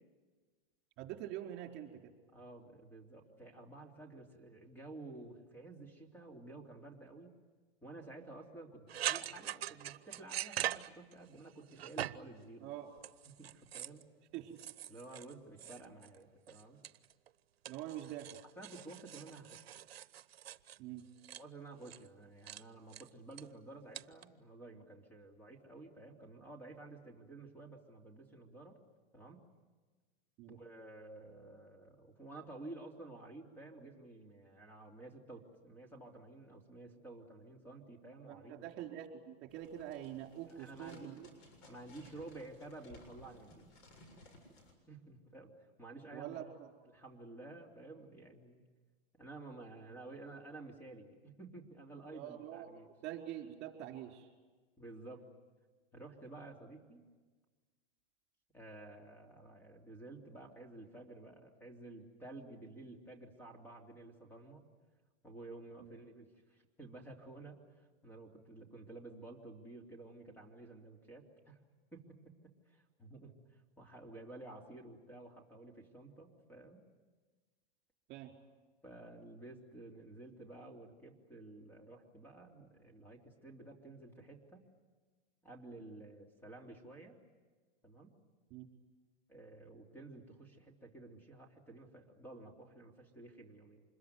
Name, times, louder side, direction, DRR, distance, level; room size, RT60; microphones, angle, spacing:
voice 1, 1.0-1.9 12.6-12.9 14.3-14.6 17.7-18.3 20.8-21.1 30.4-30.6 38.3-41.3 46.1-46.4 52.1-52.7 53.0-54.2 65.8-65.9 78.1-78.3 88.5-88.6, right 12 dB, 40° right, 3 dB, 4.4 m, -45 dB
voice 2, 2.3-7.3 7.8-12.7 13.4-14.0 14.9-16.8 18.5-19.8 21.3-28.8 29.1-29.4 30.5-38.7 40.4-41.1 41.6-43.7 44.9-45.5 45.8-46.5 46.8-48.6 49.2-52.9 54.8-55.3 55.9-57.0 58.5-64.6 65.2-71.6 71.9-72.0 72.7-76.8 78.8-84.6 85.4-87.2 87.8-88.1 89.3-93.8, right 2 dB, 5° left, 2 dB, 3.2 m, -52 dB
sound 1, 8.9-11.4 11.7-12.4 13.0-14.0 14.6-16.2 16.5-17.3 17.7-21.4 21.9-22.1 22.5-22.6 22.9-23.4 24.0-24.2, right 11 dB, 85° right, 0.8 m, -42 dB
sound 2, 39.5-44.7, left 1 dB, 55° left, 7.2 m, -59 dB
26.5 x 21.5 x 9.6 m, 1.3 s
hypercardioid pair, 130°, 30 cm